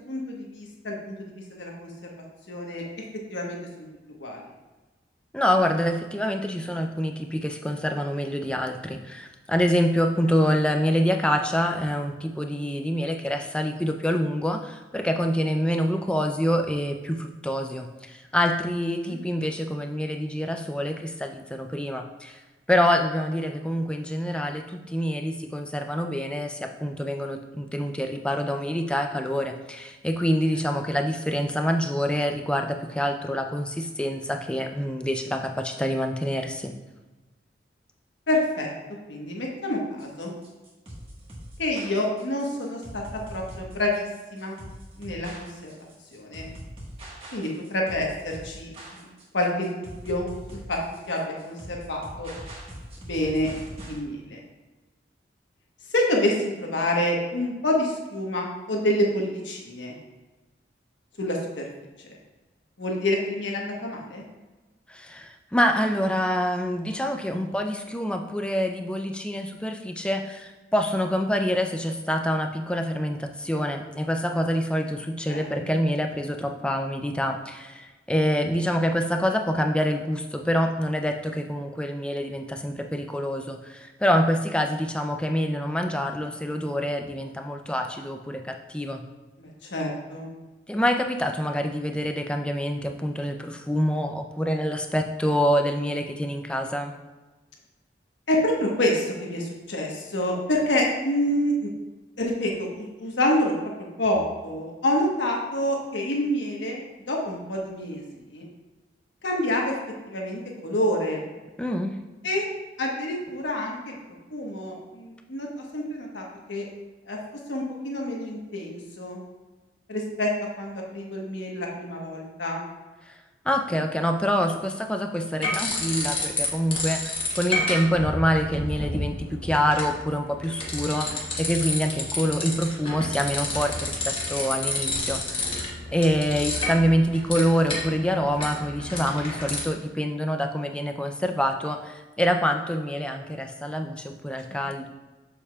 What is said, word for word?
punto di vista il punto di vista della conservazione effettivamente sono tutti uguali? No, guarda, effettivamente ci sono alcuni tipi che si conservano meglio di altri. Ad esempio, appunto, il miele di acacia è un tipo di, di miele che resta liquido più a lungo perché contiene meno glucosio e più fruttosio. Altri tipi, invece, come il miele di girasole, cristallizzano prima. Però dobbiamo dire che comunque in generale tutti i mieli si conservano bene se appunto vengono tenuti al riparo da umidità e calore e quindi diciamo che la differenza maggiore riguarda più che altro la consistenza che mm, invece la capacità di mantenersi. Perfetto, quindi mettiamo caso che io non sono stata proprio bravissima nella conservazione, quindi potrebbe esserci qualche dubbio sul fatto che io abbia conservato bene il miele. Se dovessi trovare un po' di schiuma o delle bollicine sulla superficie, vuol dire che il miele è andata male? Ma allora, mhmm, diciamo che un po' di schiuma oppure di bollicine in superficie possono comparire se c'è stata una piccola fermentazione e questa cosa di solito succede perché il miele ha preso troppa umidità. E diciamo che questa cosa può cambiare il gusto, però non è detto che comunque il miele diventa sempre pericoloso. Però in questi casi diciamo che è meglio non mangiarlo se l'odore diventa molto acido oppure cattivo. Beh certo. Ti è mai capitato magari di vedere dei cambiamenti appunto nel profumo oppure nell'aspetto del miele che tieni in casa? È proprio questo che mi è successo, perché, mhmm, ripeto, u usandolo proprio poco, ho notato che il miele, dopo un po' di mesi, cambiava effettivamente colore Mh. e addirittura anche il profumo. Mhmm, no ho sempre notato che, ehm, fosse un pochino meno intenso rispetto a quando aprivo il miele la prima volta. Ah, okay, okay, no, però su questa cosa puoi stare tranquilla perché comunque con il tempo è normale che il miele diventi più chiaro oppure un po' più scuro e che quindi anche il colo il profumo sia meno forte rispetto all'inizio. E i cambiamenti di colore oppure di aroma, come dicevamo, di solito dipendono da come viene conservato e da quanto il miele anche resta alla luce oppure al caldo.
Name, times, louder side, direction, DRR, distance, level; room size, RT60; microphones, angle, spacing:
voice 1, 0.1-1.9 2.5-2.8 3.3-3.9 4.2-4.4 10.5-10.6 19.0-19.2 38.3-38.7 39.1-40.3 41.6-43.0 43.3-44.1 44.3-44.6 45.0-45.7 46.1-46.5 47.3-49.1 49.3-50.3 50.7-50.8 51.1-52.3 53.1-53.5 53.9-54.4 55.9-59.9 61.2-61.7 62.8-64.2 75.3-75.8 89.4-90.3 98.3-101.7 102.2-103.7 104.0-108.0 108.3-108.5 109.2-109.7 110.1-111.2 112.2-112.5 112.8-114.0 114.3-116.7 117.1-117.2 117.5-119.2 119.9-122.6 132.2-132.5 144.5-144.7, left 1 dB, 80° left, 0 dB, 1.2 m, -27 dB
voice 2, 5.3-22.4 22.7-36.7 64.9-89.0 90.7-96.9 111.6-112.0 123.1-123.2 123.4-135.6 135.9-144.9, equal, 5° left, 4 dB, 0.4 m, -26 dB
sound 1, 40.0-54.0, equal, 30° right, 1.5 m, -42 dB
sound 2, 125.4-126.5 126.7-139.6, left 2 dB, 30° left, 1.2 m, -30 dB
7.0 x 6.9 x 2.4 m, 1.2 s
head